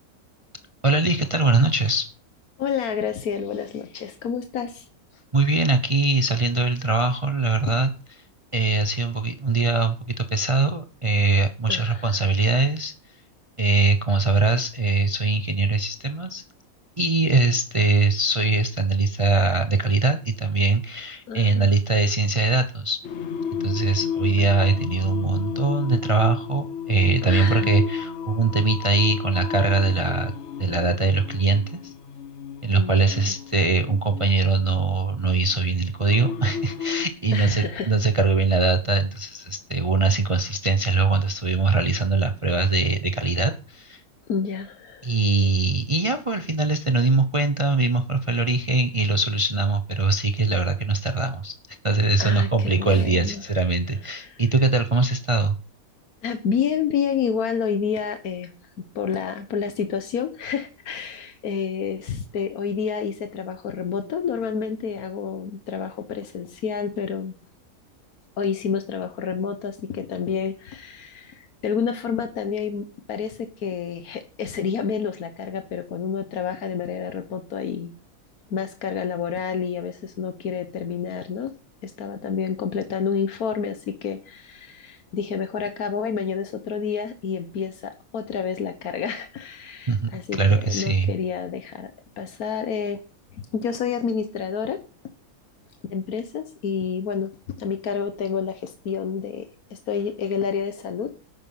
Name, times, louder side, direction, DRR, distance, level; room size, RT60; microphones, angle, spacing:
voice 1, 0.8-2.1 5.3-7.9 8.5-12.9 13.6-16.4 17.0-23.0 23.6-30.3 30.6-31.9 32.6-44.0 45.0-51.5 51.8-55.6 89.9-90.1 90.4-91.1, right 3 dB, 25° right, 8 dB, 0.8 m, -22 dB
voice 2, 2.6-4.9 5.1-5.2 11.7-12.0 21.3-21.7 27.2-27.7 32.7-33.3 37.3-38.0 44.3-45.1 52.2-53.4 54.1-54.4 56.2-58.5 58.9-67.3 68.4-77.9 78.5-81.5 81.8-93.0 93.3-94.8 95.9-97.3 97.6-99.4 99.7-101.1, left 6 dB, 90° left, 8 dB, 1.6 m, -29 dB
Singing, 23.0-37.1, left 7 dB, 55° left, 1.0 m, -32 dB
11.5 x 9.0 x 5.7 m, 0.37 s
omnidirectional pair, 1.5 m